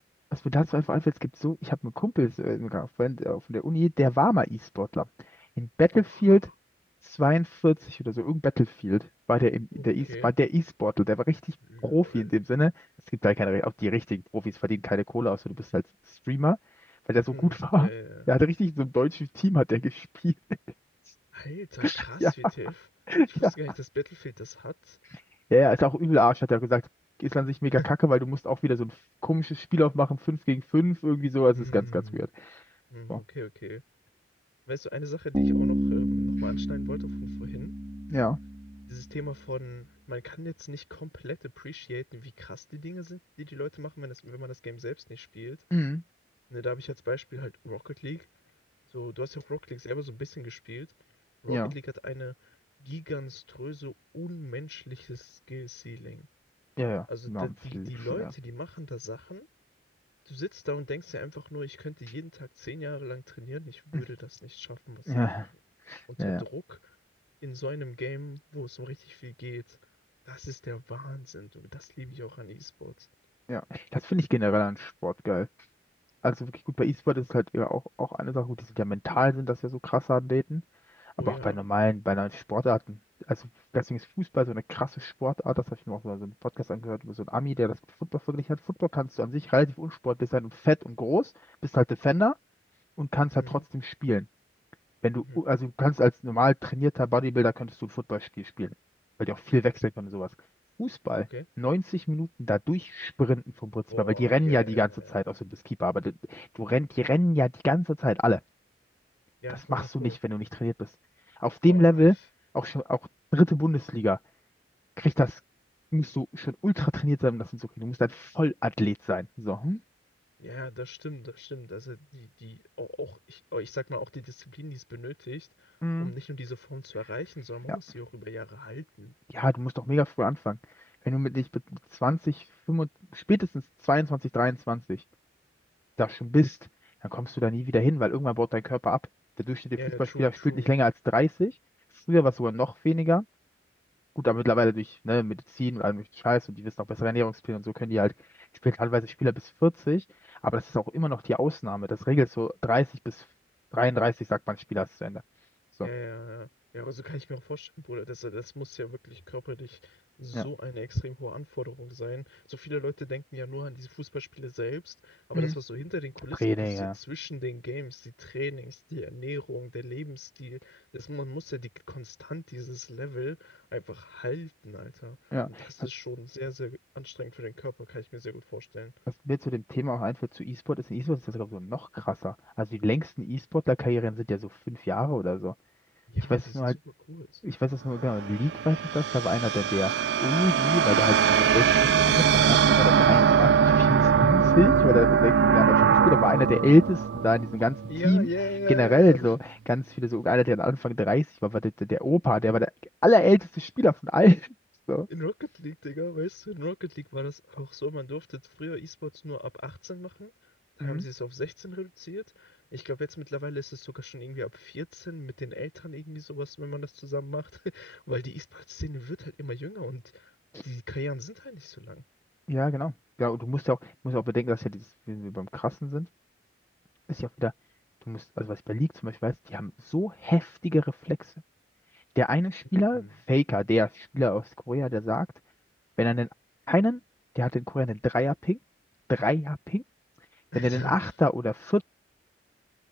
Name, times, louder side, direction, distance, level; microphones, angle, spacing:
voice 1, 0.3-5.0 5.6-6.4 7.0-11.4 11.8-12.9 13.2-16.6 17.1-17.9 18.3-20.3 21.8-22.3 23.1-23.5 25.5-26.8 27.2-32.6 33.1-33.2 38.1-38.4 45.7-46.0 51.5-51.7 56.8-57.5 57.7-57.8 63.9-64.0 65.1-65.4 65.9-66.4 73.5-75.5 76.2-76.5 76.8-80.6 81.0-82.8 83.3-83.4 83.7-86.3 86.6-87.8 88.1-91.3 91.6-92.3 93.0-94.2 95.0-98.7 99.2-100.3 100.8-101.3 101.6-108.4 109.7-110.9 111.4-112.1 112.5-113.0 113.3-114.2 115.0-115.4 115.9-119.8 125.8-126.1 129.3-130.6 131.0-131.5 132.0-133.5 133.8-135.0 136.0-136.6 137.1-139.0 139.5-139.8 140.2-141.6 141.9-143.2 144.2-148.1 148.4-153.2 153.7-155.2 160.3-160.4 165.3-165.5 166.4-166.9 175.3-175.7 179.3-185.5 186.3-186.8 187.4-189.9 190.2-197.8 198.0-198.3 198.7-199.4 199.7-202.7 203.0-204.5 204.9-205.1 210.8-211.0 220.5-220.6 222.5-222.9 223.2-226.1 227.1-227.5 228.1-231.3 232.2-235.3 236.0-236.3 236.7-237.0 237.3-238.6 239.1-239.8 240.5-241.8, left 1 dB, 15° left, 1.0 m, -26 dB
voice 2, 5.9-6.4 9.7-10.3 11.7-12.3 17.3-18.2 21.3-22.9 23.3-25.0 27.8-27.9 31.5-32.3 32.9-33.8 34.7-37.7 38.9-45.6 46.5-48.3 48.9-50.9 51.4-52.5 52.8-56.3 57.1-59.5 60.3-65.4 66.1-66.9 67.4-69.8 70.3-73.1 81.2-81.6 93.3-93.6 95.3-95.4 101.3-101.5 103.9-105.2 109.4-110.2 111.7-112.2 120.4-129.1 139.7-140.7 155.8-156.5 156.7-178.9 186.1-186.8 187.1-187.4 197.9-199.3 205.1-210.3 210.8-220.3 220.6-222.0 232.9-233.2 240.5-241.0, left 1 dB, 90° left, 6.3 m, -37 dB
Bass guitar, 35.3-39.0, equal, 20° right, 4.3 m, -29 dB
cymbal resonances, 187.9-198.3, right 7 dB, 70° right, 0.3 m, -22 dB
head